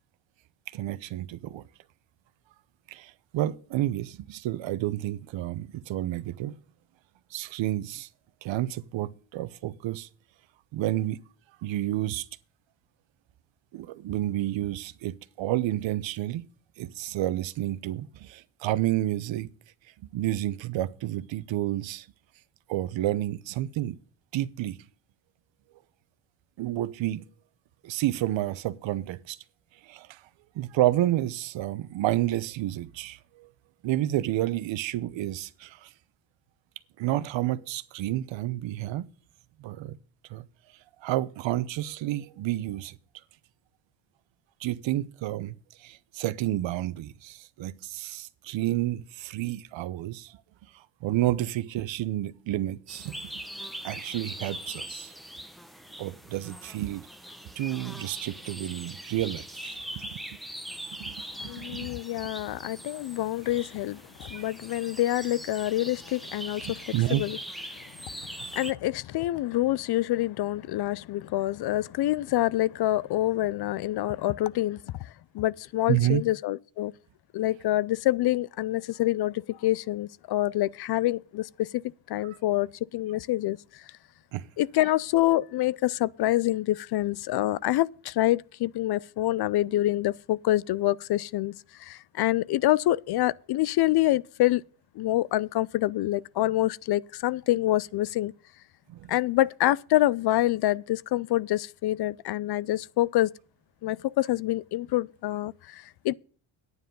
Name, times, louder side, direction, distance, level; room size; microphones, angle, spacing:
voice 1, 0.7-1.6 2.9-6.5 7.3-8.1 8.4-10.1 10.7-11.2 11.6-12.3 13.7-16.4 16.8-19.5 20.1-22.1 22.7-24.0 24.3-24.8 26.6-27.2 27.8-29.4 29.8-30.2 30.5-33.5 33.8-35.9 37.0-39.1 39.6-40.0 40.3-40.4 41.0-43.0 44.6-50.4 50.7-53.3 53.8-55.1 56.0-57.1 57.6-60.2 61.0-61.9 64.3-64.4 66.6-67.3 75.9-76.2 82.2-82.4 84.3-84.5 98.9-99.1, right 14 dB, 80° right, 0.8 m, -30 dB
Forest Soundscape (Thuringian Forest), 52.9-68.7, equal, ahead, 0.9 m, -41 dB
voice 2, 61.4-66.8 67.1-67.4 68.1-68.3 68.5-76.9 77.3-83.8 84.6-94.6 95.0-98.3 99.1-103.3 103.8-106.1, left 15 dB, 60° left, 0.5 m, -26 dB
9.6 x 9.3 x 5.3 m
cardioid pair, 100°, 45 cm